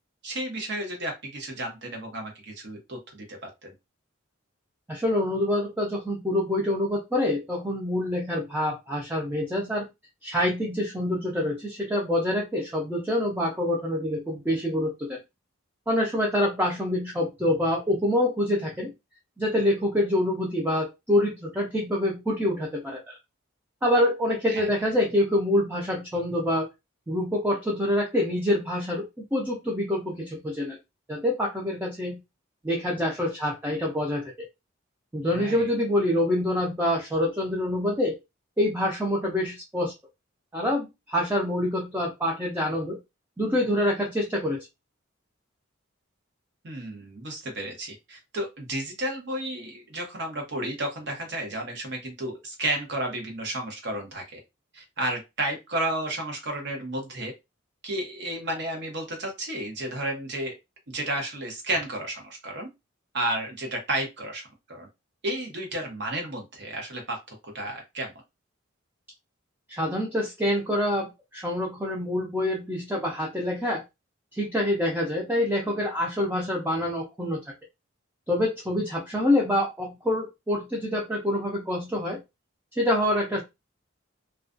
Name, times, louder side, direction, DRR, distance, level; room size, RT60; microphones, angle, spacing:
voice 1, 0.2-3.7 24.5-24.7 35.3-35.7 46.6-54.4 54.7-57.3 57.8-60.5 60.9-62.7 63.1-64.9 65.2-68.1, right 1 dB, 55° right, 3 dB, 0.9 m, -32 dB
voice 2, 4.9-9.9 10.2-15.2 15.9-18.9 19.4-23.0 23.8-26.7 27.1-30.8 31.1-32.2 32.6-34.5 35.1-38.2 38.6-39.9 40.5-43.0 43.4-44.7 69.7-73.8 74.3-77.5 78.3-82.2 82.7-83.4, left 1 dB, 10° right, -1 dB, 0.4 m, -26 dB
2.3 x 2.2 x 2.4 m, 0.22 s
head